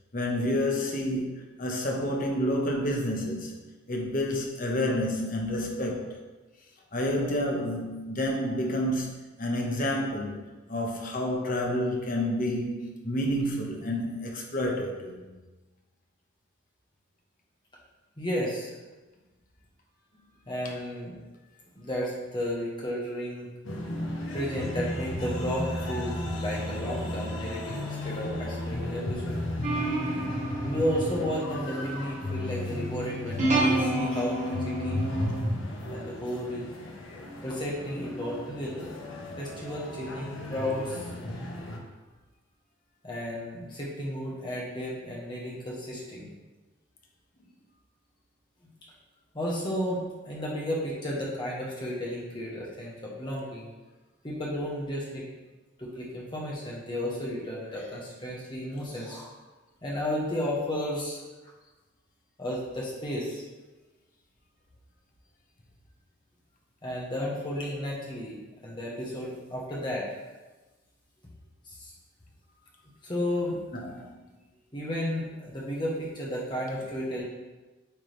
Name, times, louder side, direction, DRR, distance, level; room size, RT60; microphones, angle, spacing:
voice 1, 0.1-6.2 6.9-9.1 9.4-10.4 10.7-15.3 73.7-74.2, left 1 dB, 40° left, 0 dB, 1.0 m, -29 dB
voice 2, 18.2-18.7 20.5-21.2 21.8-23.5 24.3-29.4 30.6-35.0 35.9-36.7 37.4-38.9 39.4-41.0 43.0-46.3 49.3-53.7 54.2-55.2 55.8-59.4 59.8-61.2 62.4-63.4 66.8-68.4 68.6-70.1 71.6-71.9 73.0-73.6 74.7-77.2, equal, 25° left, -5 dB, 1.1 m, -33 dB
sound 1, 23.6-41.8, left 1 dB, 75° left, 1.0 m, -34 dB
sound 2, 29.6-35.4, right 2 dB, 35° right, 1.5 m, -30 dB
8.8 x 3.6 x 3.3 m, 1.2 s
head